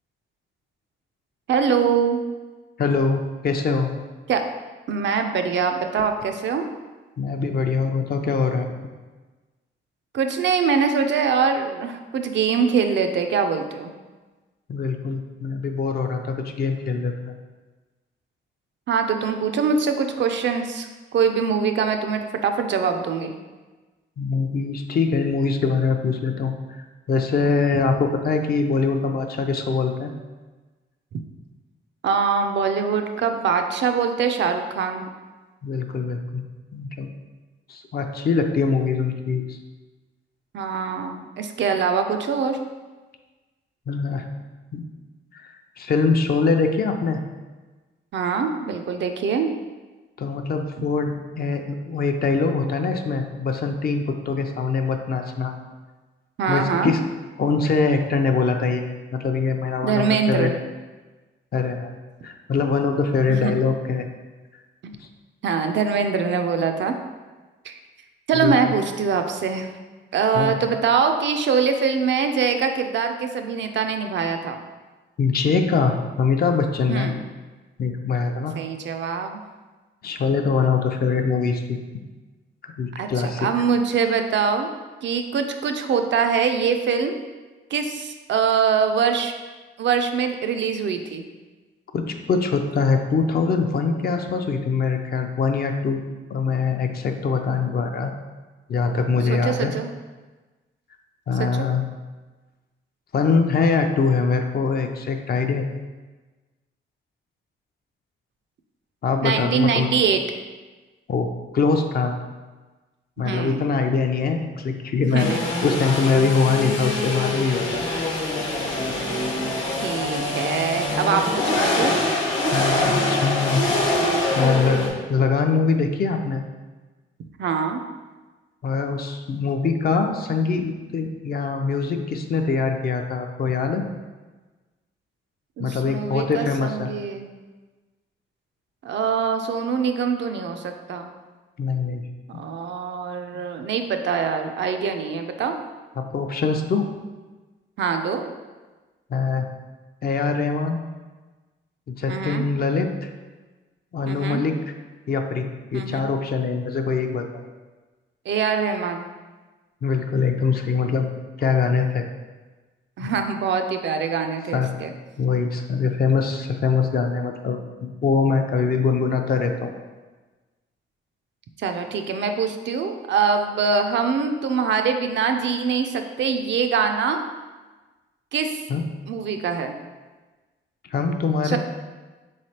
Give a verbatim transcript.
Hello. Hello. कैसे हो? क्या? मैं बढ़िया, आप बताओ, आप कैसे हो? मैं भी बढ़िया। और बताओ क्या हो रहा है? कुछ नहीं, मैंने सोचा यार कुछ गेम खेल लेते हैं, क्या बोलते हो? बिल्कुल। मैं भी बोर हो रहा था, कुछ गेम खेल लेते हैं। हाँ, तो तुम पूछो मुझसे कुछ क्वेश्चंस। कोई भी मूवी का मैं तुम्हें फटाफट जवाब दूंगी। मूवीज ठीक है, मूवीज के बारे में पूछ लेता हूँ। वैसे आपको पता है कि बॉलीवुड का बादशाह किसको बोलते हैं? आ, बॉलीवुड का बादशाह बोलते हैं शाहरुख खान। बिल्कुल बिल्कुल। मतलब अच्छी लगती है मूवीज उनकी। हाँ, इसके अलावा पूछो और। अह, फिल्म शोले देखी है आपने? हाँ बिल्कुल, देखिए। तो मतलब वो ए, वो एक डायलॉग होता है ना इसमें, बसंती इन कुत्तों के सामने मत नाचना। हाँ वैसे हाँ। किस कौन से एक्टर ने बोला था ये? मतलब ये मेरा one of the Dharmendra. Favourite. अरे यार, मतलब one of the favourite dialogue है। हाँ, धर्मेंद्र ने बोला था। चलो मैं बिल्कुल। पूछती हूँ आपसे। अ, हाँ। तो बताओ कि शोले फिल्म में जय का किरदार किस अभिनेता ने निभाया था? जे का अमिताभ बच्चन ने हम्म। एक बनाया था ना। सही जवाब। शोले तो one of the favourite movies थी। अच्छा, अब क्लासिक। मुझे बताओ कि कुछ कुछ होता है ये फिल्म किस अ, वर्ष वर्ष में रिलीज हुई थी? कुछ कुछ होता है टू थाउज़ेंड वन के आसपास हुई थी मेरे ख्याल, वन या टू। मैं एग्जैक्ट तो बता नहीं पा रहा, जहाँ तक मुझे सोचो याद है। सोचो सोचो। वन है या टू है, मेरे को एग्जैक्ट आइडिया नहीं। आप बता दो मतलब। Nineteen ninety eight. ओ, क्लोज था। मतलब हम्म। इतना आइडिया नहीं है एग्जैक्ट, क्योंकि मैं उस टाइम पे मैं भी हुआ नहीं था, उसके बाद ही हुआ था। ठीक है, अब आप पूछो मुझसे। अच्छा। अ, लगान मूवी देखी है आपने? हाँ। और उस मूवी का संगीत या म्यूजिक किसने तैयार किया था, आपको याद है? उस मतलब एक मूवी बहुत ही का फेमस है। संगीत अ, सोनू निगम तो नहीं हो सकता। नहीं नहीं। और नहीं पता यार, आइडिया नहीं है, बताओ। आपको ऑप्शंस दूं? हाँ, दो। ए आर रहमान, जतिन हम्म। ललित, अनु हम्म। मलिक या प्रीत। ये हम्म। चार ऑप्शन है, इनमें से कोई एक बताना। A R Rahman. बिल्कुल एकदम सही। मतलब क्या गाने थे। हाँ, बहुत ही प्यारे गाने थे सर, उसके। वही सारे फेमस फेमस गाने, मतलब वो मैं कभी भी गुनगुनाता रहता हूँ। चलो ठीक है, मैं पूछती हूँ अब। हम तुम्हारे बिना जी नहीं सकते, ये गाना किस हम मूवी का है? हम स, तुम्हारे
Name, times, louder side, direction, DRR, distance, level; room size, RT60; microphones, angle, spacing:
voice 1, 1.5-2.2 4.3-4.4 4.9-6.6 10.1-13.9 18.9-23.3 32.0-35.1 40.5-42.6 48.1-49.5 50.8-50.9 56.4-56.9 59.8-60.5 63.3-63.5 64.8-64.9 65.4-66.9 67.6-67.8 68.3-69.7 70.1-74.6 76.9-77.2 78.6-79.4 83.0-84.7 85.0-87.2 87.7-89.3 89.8-91.2 99.3-99.9 101.6-101.7 109.2-110.2 113.2-113.8 115.0-115.4 119.8-121.9 127.4-127.8 135.6-137.3 138.8-141.1 142.3-145.6 147.8-148.3 152.1-152.4 154.1-154.4 155.7-156.1 158.3-159.1 163.0-164.9 171.6-177.2 178.3-178.6 179.1-179.8 181.4-181.6, right 6 dB, 65° right, 6 dB, 0.4 m, -23 dB
voice 2, 2.8-3.9 7.2-8.7 14.7-17.3 24.2-26.8 27.1-30.1 35.6-36.4 36.7-37.1 37.7-39.6 43.9-44.3 44.7-44.8 45.3-47.2 50.2-55.5 56.5-57.0 57.4-60.5 61.5-61.9 62.2-64.1 68.3-68.7 70.3-70.5 75.2-77.1 77.8-78.5 80.0-81.8 82.6-83.5 91.9-98.1 98.7-99.7 101.3-101.8 103.1-105.7 109.0-109.9 111.1-112.2 113.2-115.3 115.6-117.8 122.5-123.9 124.3-126.4 128.6-133.9 135.6-136.9 141.6-142.0 146.0-146.9 149.1-149.5 150.0-150.8 152.0-153.1 153.9-154.6 155.1-155.5 155.7-157.4 159.8-161.1 161.4-162.1 164.5-164.7 165.2-169.7 178.7-178.8 180.9-181.6, left 5 dB, 50° left, 5 dB, 0.4 m, -23 dB
sound 1, 115.2-124.9, left 1 dB, 70° left, 1.0 m, -24 dB
3.6 x 3.2 x 2.8 m, 1.2 s
cardioid pair, 70°, 21 cm